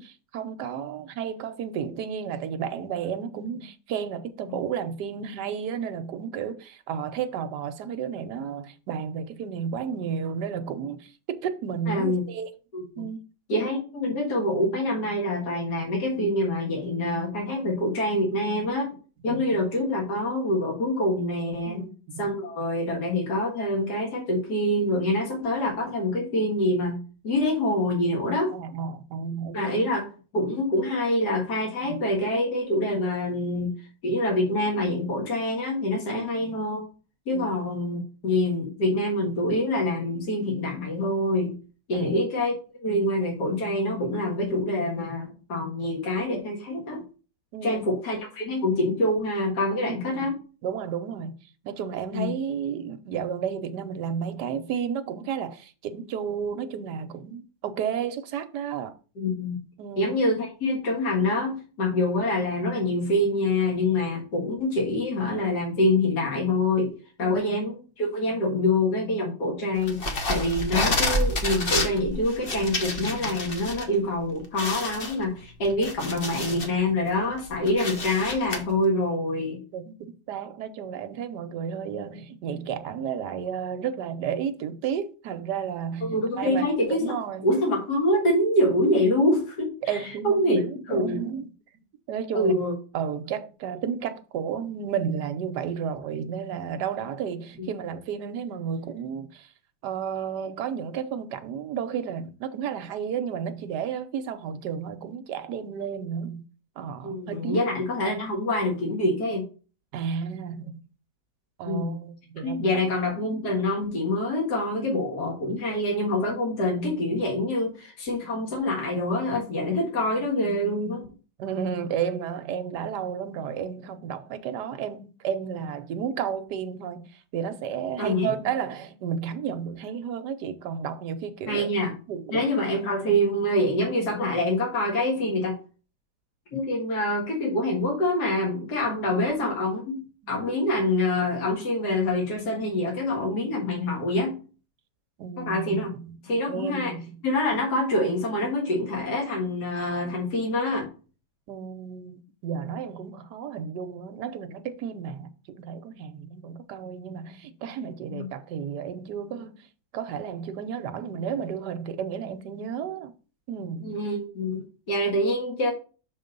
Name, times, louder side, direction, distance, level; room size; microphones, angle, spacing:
voice 1, 0.0-12.5 13.0-13.2 19.2-19.6 21.7-22.3 28.5-29.7 31.8-32.0 36.1-36.6 37.3-37.8 41.9-42.1 47.5-47.9 49.9-50.3 50.6-51.4 51.6-59.0 59.8-60.1 63.8-63.9 67.2-67.4 79.7-87.6 89.9-91.5 92.1-92.6 92.9-99.5 99.8-106.4 106.8-107.7 109.9-110.8 111.6-112.8 121.4-131.7 132.1-132.5 138.9-139.5 140.2-140.3 145.2-146.2 146.5-147.2 151.5-159.5 159.9-163.1 163.5-164.0, right 7 dB, 65° right, 1.2 m, -32 dB
voice 2, 11.9-12.2 12.7-13.1 13.5-18.9 19.2-21.8 22.2-28.6 29.5-30.1 30.3-33.7 34.0-36.8 37.3-41.6 41.9-47.0 47.6-50.4 52.1-52.3 59.2-59.6 60.0-70.0 70.3-79.6 86.0-87.2 87.4-91.2 92.3-92.7 97.6-97.7 107.0-109.5 111.7-111.9 112.4-121.1 128.0-128.3 131.5-131.9 132.3-135.6 136.5-144.4 145.4-145.9 146.2-146.9 147.2-150.9 158.1-158.3 163.8-165.7, left 1 dB, 55° left, 2.0 m, -26 dB
sound 1, 69.9-73.8 74.2-74.3 74.6-76.8 77.2-78.6, left 2 dB, 35° left, 1.1 m, -29 dB
6.3 x 4.1 x 5.2 m
omnidirectional pair, 2.1 m